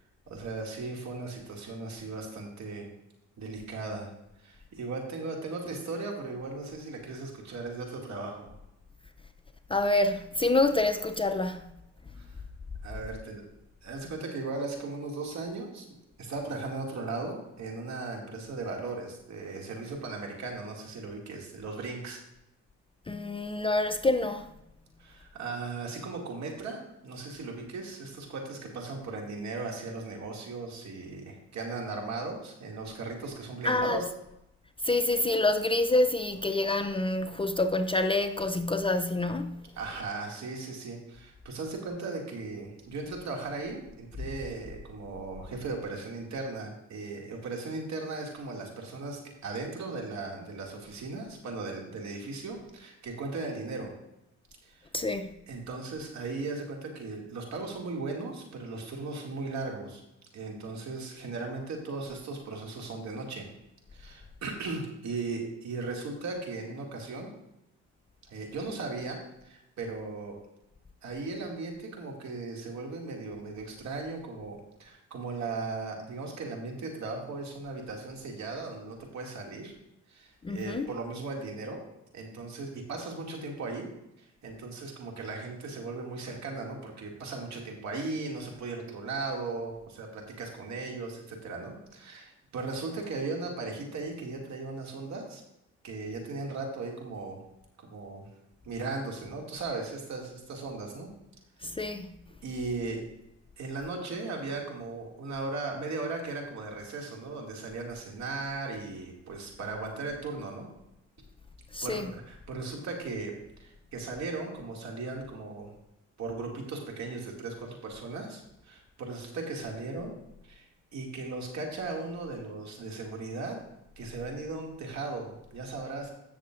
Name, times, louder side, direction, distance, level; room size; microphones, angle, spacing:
voice 1, 0.3-2.9 3.4-4.1 4.4-8.5 12.1-12.4 12.8-13.5 13.8-15.9 16.2-22.2 25.0-34.0 39.8-53.9 54.6-54.9 55.5-60.0 60.3-63.5 63.9-67.3 68.2-70.4 71.0-79.7 80.1-81.8 82.1-83.9 84.2-95.4 95.8-97.4 97.8-98.3 98.6-101.1 102.4-103.0 103.6-110.7 111.8-115.8 116.2-120.1 120.4-120.7 120.9-123.6 124.0-126.1, right 3 dB, 65° right, 2.4 m, -37 dB
voice 2, 9.7-11.6 23.1-24.5 33.6-34.0 34.8-39.7 54.9-55.3 80.4-80.9 101.6-102.1 111.7-112.1, left 2 dB, 20° left, 0.5 m, -27 dB
16.0 x 6.6 x 2.5 m
cardioid pair, 90°, 30 cm